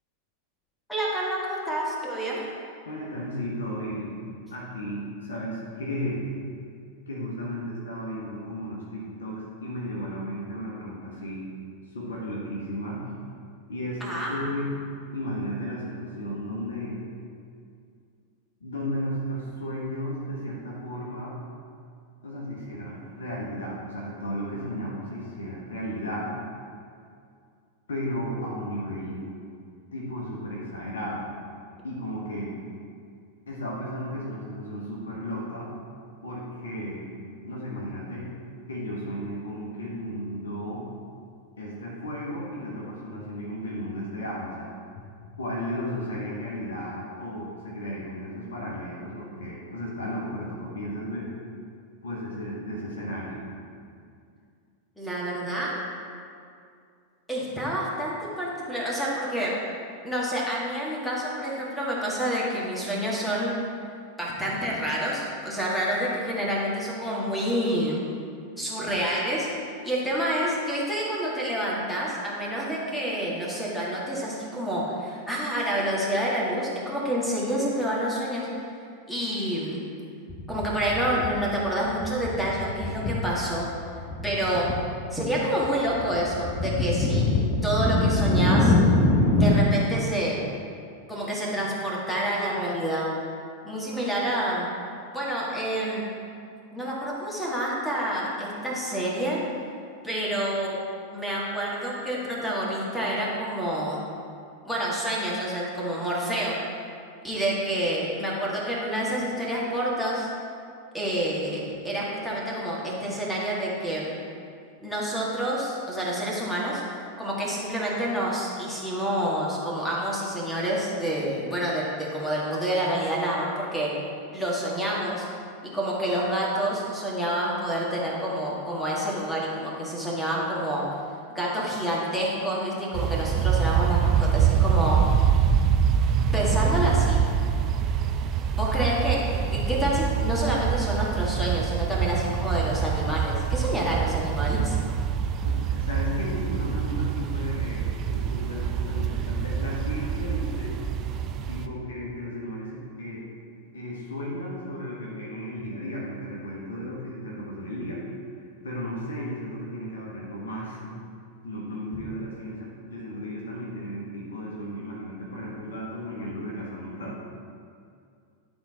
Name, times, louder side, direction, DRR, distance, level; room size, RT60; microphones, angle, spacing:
voice 1, 0.9-2.5 14.0-14.3 55.0-55.8 57.3-59.5 60.0-63.5 64.2-68.0 68.6-69.5 69.8-78.5 79.1-79.8 80.5-83.7 84.2-84.7 85.1-87.3 87.6-88.7 89.3-90.5 91.1-93.1 93.6-94.7 95.1-96.0 96.7-99.4 100.0-100.8 101.1-104.0 104.6-106.6 107.2-110.3 110.9-114.2 114.8-116.8 117.2-123.9 124.3-125.3 125.6-130.8 131.3-135.0 136.3-137.3 138.5-144.8, right 1 dB, 5° left, -5 dB, 1.9 m, -28 dB
voice 2, 2.8-4.2 4.5-6.2 7.1-11.5 11.9-13.0 13.7-14.0 14.3-14.7 15.1-17.0 18.6-21.4 22.2-26.3 27.9-29.3 29.9-31.3 31.8-32.5 33.5-35.7 36.2-37.1 37.4-38.3 38.7-40.9 41.6-45.0 45.4-51.3 52.0-53.4 145.4-150.8 151.5-153.3 153.7-158.0 158.6-160.9 161.4-167.2, equal, 65° left, -3 dB, 1.3 m, -34 dB
sound 1, 80.3-81.6 81.9-83.5 83.9-84.8 85.1-89.6, left 2 dB, 35° left, 1.2 m, -24 dB
sound 2, 132.9-151.7, right 7 dB, 35° right, 0.4 m, -25 dB
11.0 x 4.0 x 4.3 m, 2.3 s
figure-of-eight pair, 90°, 0 cm